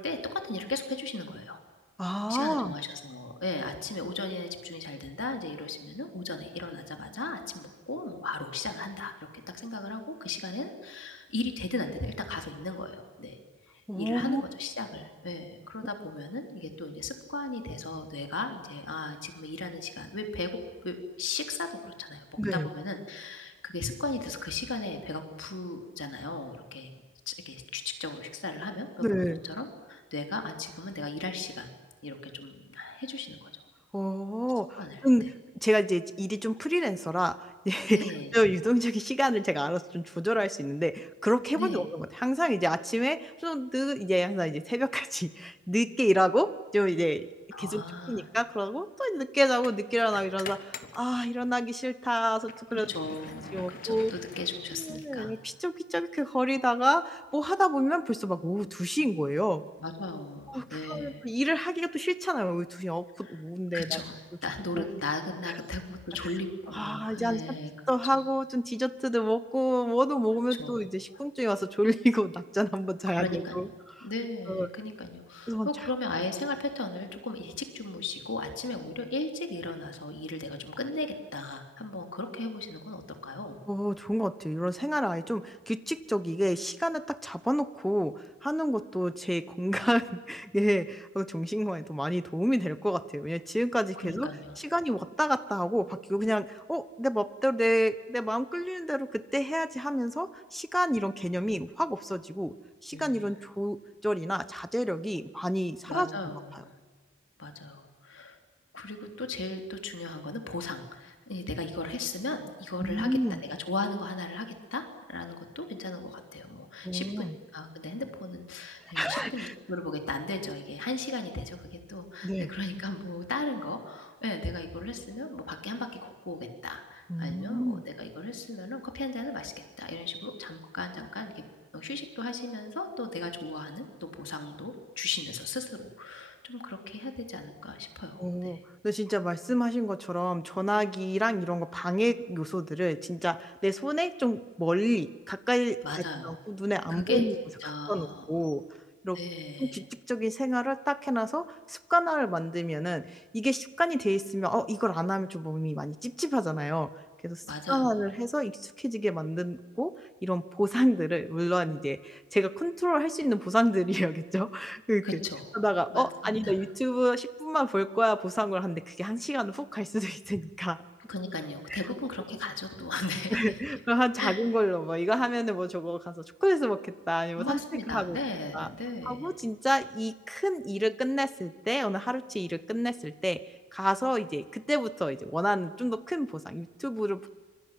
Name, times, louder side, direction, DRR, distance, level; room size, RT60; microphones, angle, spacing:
voice 1, 0.0-1.6 2.3-9.1 9.5-13.4 14.0-20.5 20.8-22.2 22.5-26.9 27.3-31.7 32.0-33.6 34.8-35.3 37.9-38.3 41.6-41.8 47.5-48.3 52.9-55.3 59.8-61.2 63.2-63.4 63.7-67.7 68.1-68.2 70.6-70.8 71.1-71.2 73.1-73.7 74.0-83.6 94.0-94.6 102.9-103.3 105.9-106.8 107.4-108.4 108.7-131.4 131.7-138.6 145.8-146.4 146.9-147.3 147.6-148.5 149.1-149.8 157.4-158.1 165.0-165.7 165.9-166.6 171.1-173.5 174.2-174.4 177.4-179.3, left 3 dB, 85° left, 5 dB, 3.4 m, -36 dB
voice 2, 2.0-2.7 13.9-14.4 22.4-22.7 29.0-29.4 33.9-35.3 35.6-37.4 37.6-38.1 38.3-47.3 47.6-52.9 53.5-54.1 54.7-59.6 60.5-64.0 64.7-64.8 66.7-67.6 67.9-73.7 74.5-74.7 75.5-75.7 83.7-88.1 88.4-94.3 94.6-102.5 102.8-103.8 104.0-106.1 112.8-113.4 116.8-117.3 118.9-119.5 122.2-122.5 127.1-127.8 138.2-138.6 138.8-147.3 147.9-148.6 149.0-149.2 149.6-156.9 157.2-157.4 157.7-159.9 160.2-165.1 165.5-170.8 171.7-171.8 173.3-178.2 178.5-178.7 179.1-183.4 183.7-187.3, equal, ahead, 12 dB, 1.0 m, -29 dB
sound 1, 47.5-47.7 49.5-51.7 52.1-55.4, left 5 dB, 45° left, 1.5 m, -45 dB
26.0 x 23.5 x 9.1 m, 1.4 s
head